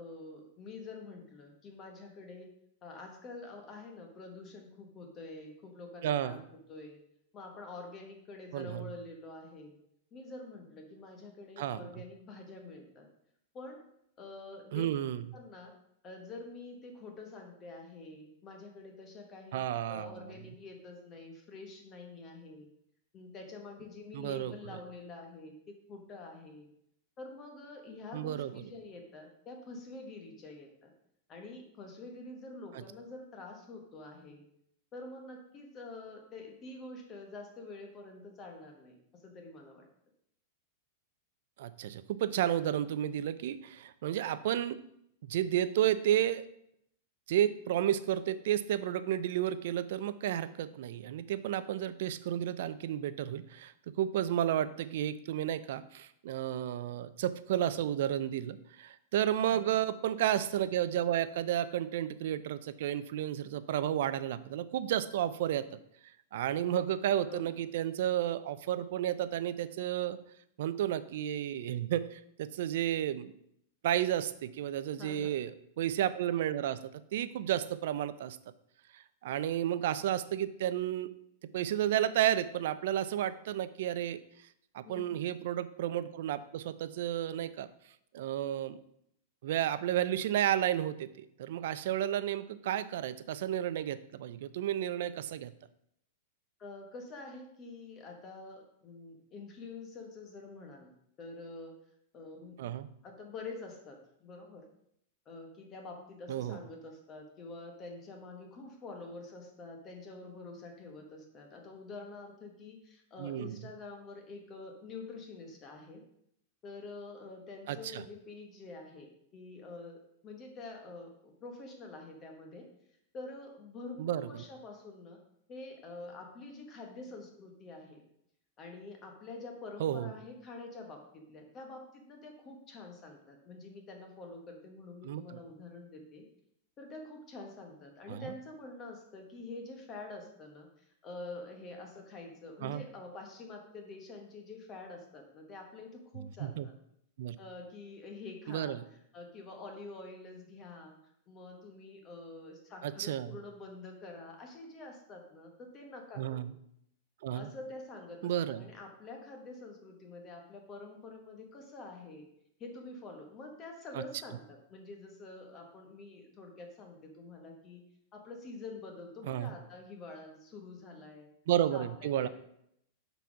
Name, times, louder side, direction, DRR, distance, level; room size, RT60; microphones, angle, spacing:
voice 1, 0.0-2.5 2.8-6.4 6.7-7.0 7.3-9.7 10.1-13.1 13.5-13.8 14.2-14.9 15.3-15.7 16.0-22.7 23.1-26.7 27.2-30.9 31.3-34.4 34.9-39.9 59.4-59.6 67.3-67.5 75.0-75.4 84.8-85.1 96.6-100.9 101.2-101.7 102.1-102.6 103.0-104.7 105.3-116.0 116.6-122.7 123.1-125.2 125.5-128.0 128.6-136.2 136.8-146.7 147.4-148.8 149.1-150.9 151.3-156.5 157.3-162.3 162.6-167.8 168.1-171.3 171.7-172.3, left 3 dB, 30° left, 3 dB, 1.1 m, -47 dB
voice 2, 6.0-6.4 8.5-8.8 11.6-11.9 14.7-15.2 19.5-20.2 24.1-24.5 28.1-28.6 41.6-44.8 45.3-46.5 47.3-65.7 66.3-70.2 70.6-73.3 73.8-75.5 75.8-78.4 78.9-81.1 81.5-84.2 84.7-87.7 88.1-88.8 89.4-95.5 102.6-102.9 106.3-106.6 113.2-113.6 117.7-118.0 124.0-124.4 129.8-130.1 135.0-135.4 138.1-138.3 142.6-142.8 146.2-146.7 147.2-147.4 148.5-148.8 152.8-153.3 156.2-156.5 157.2-157.5 158.2-158.6 169.3-169.5 171.5-172.3, right 11 dB, 70° right, 14 dB, 0.4 m, -32 dB
5.7 x 4.0 x 4.7 m, 0.72 s
hypercardioid pair, 135°, 0 cm